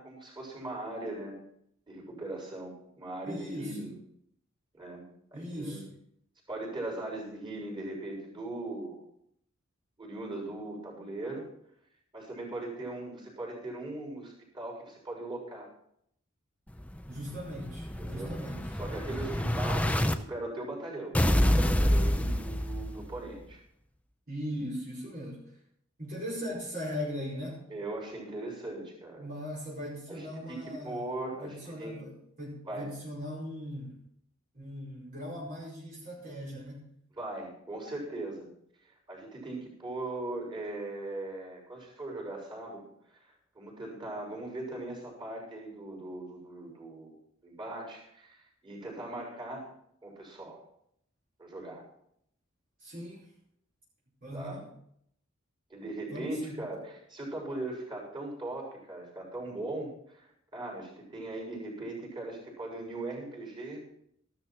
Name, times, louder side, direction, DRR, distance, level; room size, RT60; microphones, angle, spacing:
voice 1, 0.0-1.3 1.9-3.9 4.7-5.0 5.3-5.8 6.5-9.0 10.0-11.5 12.1-15.7 18.0-18.3 18.8-23.6 27.7-29.3 30.1-32.0 32.6-32.9 37.1-38.5 39.1-43.2 43.5-49.7 50.0-50.6 51.4-51.9 54.3-54.6 55.7-60.3 60.5-63.8, right 2 dB, 25° right, 0 dB, 6.3 m, -39 dB
voice 2, 3.2-3.8 5.3-5.9 17.1-18.7 24.3-25.5 26.0-27.6 29.2-31.0 31.4-34.0 34.5-36.8 52.8-53.2 54.2-54.7 56.1-56.6, equal, 45° right, -6 dB, 4.8 m, -39 dB
Explosion, 16.8-20.1 21.1-23.2, equal, 5° left, 0.7 m, -27 dB
14.5 x 13.0 x 4.5 m, 0.70 s
head